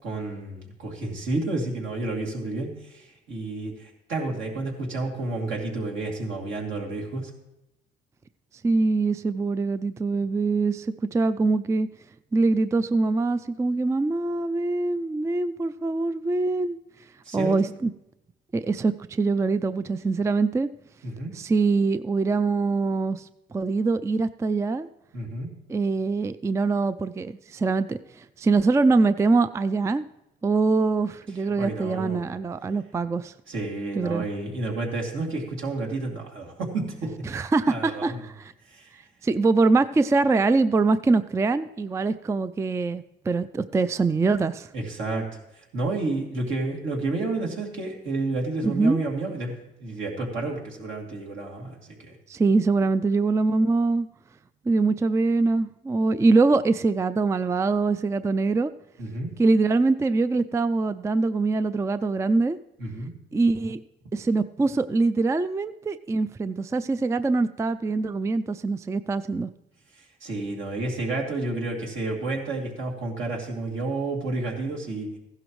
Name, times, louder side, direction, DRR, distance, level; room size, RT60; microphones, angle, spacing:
voice 1, 0.0-7.3 17.2-17.7 21.0-21.3 25.1-25.5 31.4-32.2 33.5-37.2 37.7-38.2 38.7-38.9 44.7-45.3 45.5-49.5 49.8-52.1 59.0-59.3 62.8-63.1 70.0-75.1, right 2 dB, 75° right, -1 dB, 2.6 m, -30 dB
voice 2, 8.6-11.9 12.3-16.8 17.3-17.9 18.5-20.7 21.3-24.9 25.7-30.0 30.4-33.3 33.9-34.2 37.3-38.5 39.2-44.7 48.6-49.0 52.3-54.1 54.7-58.7 59.4-62.6 63.3-63.8 64.1-69.5, right 3 dB, 15° right, 13 dB, 0.3 m, -23 dB
15.0 x 11.5 x 3.1 m, 0.88 s
cardioid pair, 90°, 20 cm